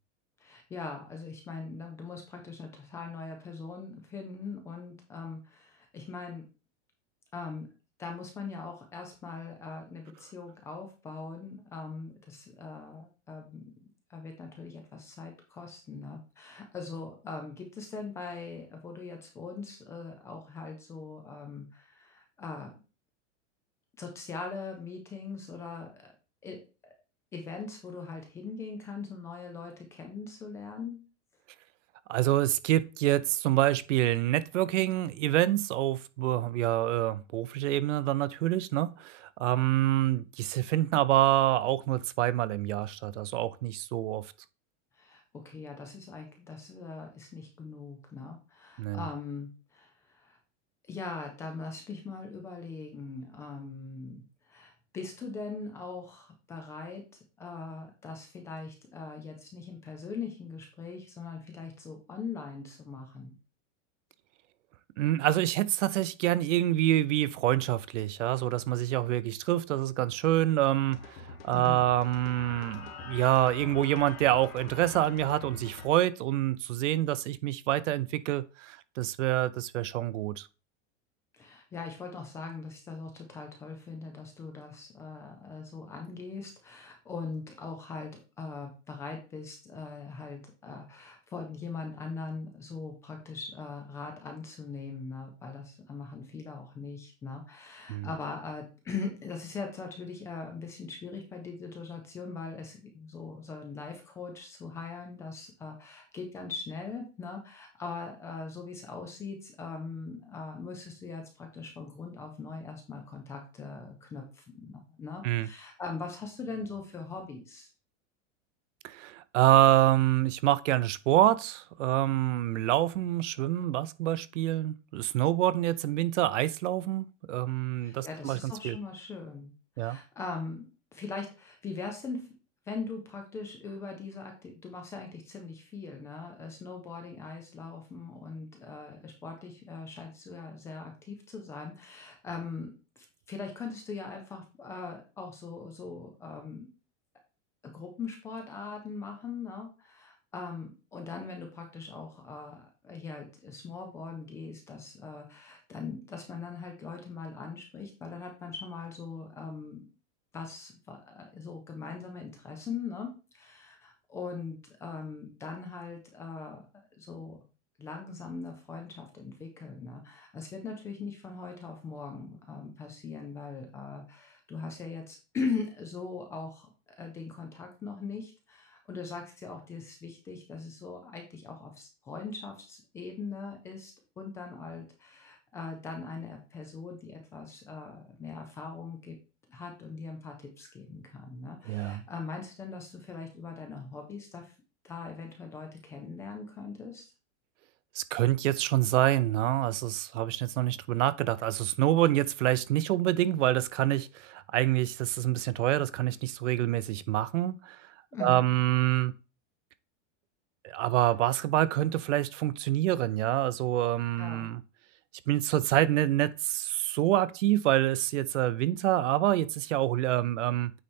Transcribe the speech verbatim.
Ja, also ich meine, ne, du musst praktisch 'ne total neue Person finden und, ähm, ich meine, ähm, da muss man ja auch erst mal, äh, 'ne Beziehung aufbauen. Ähm, das, äh, ähm, äh, wird natürlich etwas Zeit kosten, ne? Also, ähm, gibt es denn bei wo du jetzt wohnst, äh, auch halt so, ähm, äh, soziale Meetings oder, äh, E Events, wo du halt hingehen kannst, um neue Leute kennenzulernen? Also, es gibt jetzt zum Beispiel Networking-Events auf be ja, äh, beruflicher Ebene dann natürlich, ne? Ähm, diese finden aber auch nur zweimal im Jahr statt, also auch nicht so oft. Okay, ja, das ist eig das, äh, ist nicht genug, ne? Ne. Ähm, ja, dann lass mich mal überlegen. Ähm, bist du denn auch bereit, äh, das vielleicht, äh, jetzt nicht im persönlichen Gespräch, sondern vielleicht so online zu machen? Hm, also, ich hätte es tatsächlich gern irgendwie wie freundschaftlich, ja, so dass man sich auch wirklich trifft. Das ist ganz schön. Ähm, Mhm. ähm, ja, irgendwo jemand, der auch Interesse an mir hat und sich freut und zu sehen, dass ich mich weiterentwickle, das wäre das wäre schon gut. Ja, ich wollte noch sagen, dass ich das auch total toll finde, dass du das, äh, äh, so angehst und auch halt, äh, bereit bist, äh, halt, äh, von jemand anderen so praktisch, äh, Rat anzunehmen, ne? Weil das, äh, machen viele auch nicht, ne? Mhm. Aber, äh, das ist jetzt natürlich, äh, 'n bisschen schwierig bei der Situation, weil es so so 'n Life-Coach zu hiren, das, äh, geht ganz schnell, ne? Aber, äh, so wie's aussieht, ähm, äh, müsstest du jetzt praktisch von Grund auf neu erst mal Kontakte knüpfen, ne? Mhm. Ähm, was hast du denn so für Hobbys? Ähm, ich mache gerne Sport, ähm, Laufen, Schwimmen, Basketball spielen, Snowboarden jetzt im Winter, Eislaufen, ähm, das Ja, mache das ich ist ganz doch schon viel. mal schön. Ja. Ähm, vielleicht wie wär's denn, f wenn du praktisch über diese Akti du machst ja eigentlich ziemlich viel, ne? Äh, Snowboarding, Eislaufen und, äh, sportlich, äh, scheinst du ja sehr aktiv zu sein. Ähm, v vielleicht könntest du ja einfach, äh, auch so so, ähm, äh, Gruppensportarten machen, ne? Ähm, und dann, wenn du praktisch auch, äh, hier halt Smallborn gehst, dass, äh dann dass man dann halt Leute mal anspricht, weil dann hat man schon mal so, ähm, was wa äh, so gemeinsame Interessen, ne? Und, ähm, dann halt, äh, so langsam 'ne Freundschaft entwickeln, ne? Es wird natürlich nicht von heute auf morgen, ähm, passieren, weil, äh, du hast ja jetzt so auch, äh, den Kontakt noch nicht. Und du sagst ja auch, dir ist wichtig, dass es so eigentlich auch auf Freundschaftsebene ist und dann halt, äh, dann eine Person, die etwas, äh, mehr Erfahrung gibt hat und dir 'n paar Tipps geben kann, ne? Ja. Äh, meinst du denn, dass du vielleicht über deine Hobbys da v da eventuell Leute kennenlernen könntest? Es könnte jetzt schon sein, ne? Also, das habe ich jetzt noch nicht drüber nachgedacht. Also, Snowboarden jetzt vielleicht nicht unbedingt, weil das kann ich eigentlich das ist 'n bisschen teuer, das kann ich nicht so regelmäßig machen. Mhm. Ähm aber Basketball könnte vielleicht funktionieren, ja? Also, Ja. ähm, ich bin jetzt zurzeit ni nicht so aktiv, weil es jetzt, äh, Winter aber jetzt ist ja auch l ähm, ähm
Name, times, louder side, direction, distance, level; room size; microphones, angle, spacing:
voice 1, 0.4-6.4 7.3-7.7 8.0-22.7 24.0-26.0 26.4-26.9 27.3-31.0 44.9-50.4 50.9-54.2 54.5-57.0 57.4-63.4 71.5-71.9 81.3-117.7 127.8-132.3 132.7-146.7 147.6-159.9 160.3-166.6 166.9-167.4 167.8-176.7 177.0-189.2 189.5-194.5 194.8-197.1 208.1-208.5 214.2-214.5, left 4 dB, 10° left, 0.4 m, -41 dB
voice 2, 32.1-44.2 48.8-49.1 65.0-71.2 71.4-80.5 97.9-98.1 115.2-115.5 118.8-128.8 129.8-130.0 191.7-192.0 197.9-207.8 208.2-209.1 210.6-214.6 215.3-220.7, right 14 dB, 80° right, 0.7 m, -26 dB
sound 1, 70.8-75.9, left 5 dB, 55° left, 1.4 m, -44 dB
8.7 x 3.2 x 4.3 m
supercardioid pair, 175°, 36 cm